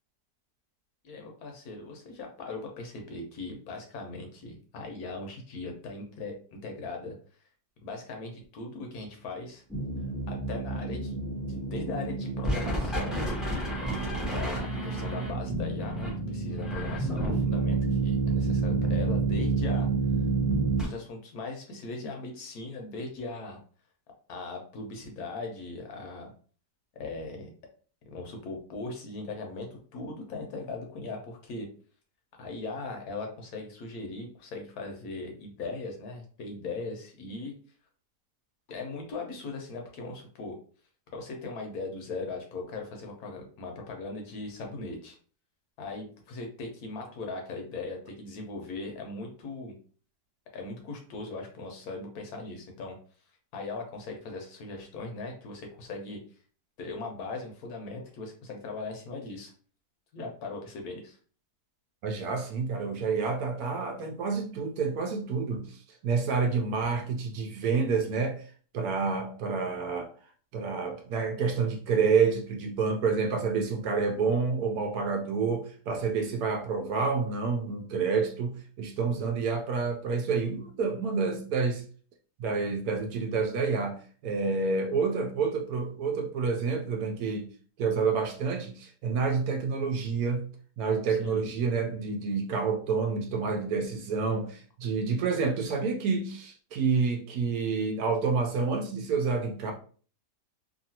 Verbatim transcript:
E aí, meu parceiro, você já parou para perceber que basicamente a I A hoje em dia está integrada em basicamente tudo o que a gente faz, até na área de, desde a área de programação, a questão da base da I A, né, que precisa da programação, é um fundamento que é necessário para ela, desde a, os assuntos mais específicos, desde a medicina, desde a, a publicidade, a é, vamos supor, posts de engajamento, tudo está integrado com I A, porque a I A, ela consegue sugerir, consegue fazer ideias, né? Ter ideias e é muito absurdo assim, né? Porque vamos supor, para você ter uma ideia do zero, ah, tipo, eu quero fazer uma, proga- uma propaganda de sabonete. Aí você ter que maturar aquela ideia, ter que desenvolver, é muito é muito custoso, eu acho, para o nosso cérebro pensar nisso. Então, aí ela consegue fazer essas sugestões, né? Que você consegue ter uma base, um fundamento que você consegue trabalhar em cima disso. Tu já parou para perceber isso? Mas já sim, cara, o G I A tá, tá, tá em quase tudo, tá em quase tudo. Nessa área de marketing, de vendas, né? Para para na questão de crédito, de banco, por exemplo, para saber se um cara é bom ou mau pagador, para saber se vai aprovar ou não um crédito. Eles estão usando I A para isso aí. Uma da- uma das, das, das, das utilidades da I A. É, outra, outra, por- outra, por exemplo, também que, que é usada bastante, é na área de tecnologia na área de Sim. tecnologia, né, de, de carro autônomo, de tomada de decisão, de, de, por exemplo, tu sabia que, que, que a automação, antes de ser usada em carro,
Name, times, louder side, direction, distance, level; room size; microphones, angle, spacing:
voice 1, 1.0-7.1 7.8-9.6 10.3-13.7 14.2-19.9 20.8-23.6 24.3-26.3 26.9-27.5 28.1-31.7 32.4-37.6 38.7-40.5 41.1-45.2 45.8-49.7 50.5-52.9 53.5-56.2 56.8-59.5 60.1-61.2 91.1-91.5, left 3 dB, 70° left, 1.2 m, -39 dB
sound 1, 9.7-20.8, right 3 dB, ahead, 0.6 m, -29 dB
voice 2, 62.0-68.4 68.7-70.1 70.5-81.8 82.4-87.5 87.8-90.5 90.8-99.7, right 5 dB, 70° right, 1.0 m, -28 dB
2.9 x 2.6 x 2.7 m
omnidirectional pair, 1.8 m